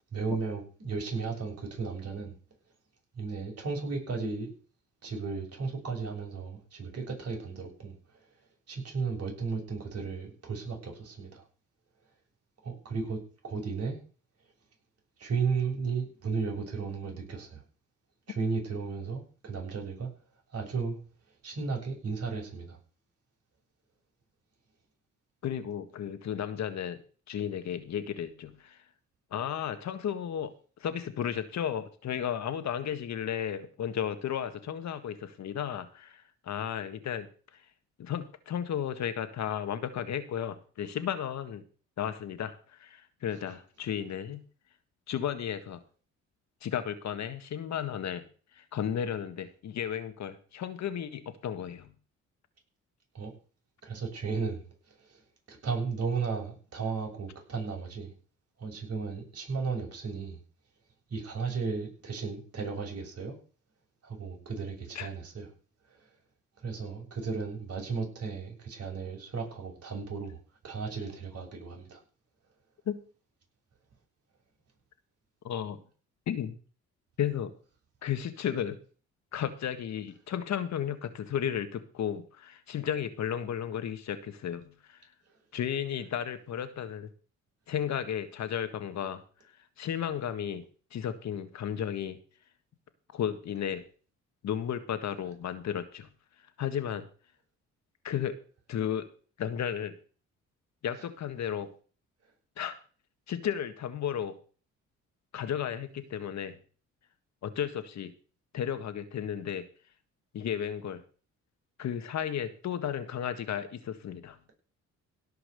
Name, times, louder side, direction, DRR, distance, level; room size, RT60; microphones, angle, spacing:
voice 1, 0.1-2.3 3.2-4.5 5.0-7.9 8.7-11.4 12.6-14.0 15.2-17.6 18.3-20.1 20.5-21.0 21.4-22.8 53.1-53.3 53.8-54.6 55.1-55.2 55.5-58.1 58.6-60.4 61.1-63.4 64.0-65.5 66.6-70.4 70.6-72.0, right 5 dB, 55° right, 1 dB, 7.1 m, -34 dB
voice 2, 25.4-27.0 27.3-28.8 29.3-30.5 30.8-37.3 38.0-41.6 42.0-44.4 45.1-45.8 46.6-48.2 48.6-51.9 65.0-65.1 72.9-73.0 75.4-75.8 76.3-76.6 77.2-77.5 78.0-78.8 79.3-85.0 85.5-87.1 87.7-89.2 89.8-90.6 90.9-92.2 93.1-93.8 94.4-96.1 96.6-97.1 98.0-98.4 98.7-99.1 99.4-99.9 100.8-101.7 102.6-102.8 103.3-104.3 105.3-106.6 107.4-108.1 108.5-109.7 110.3-111.0 111.8-114.4, left 9 dB, 65° left, 9 dB, 1.7 m, -34 dB
17.0 x 5.8 x 6.9 m, 0.39 s
cardioid pair, 90°, 30 cm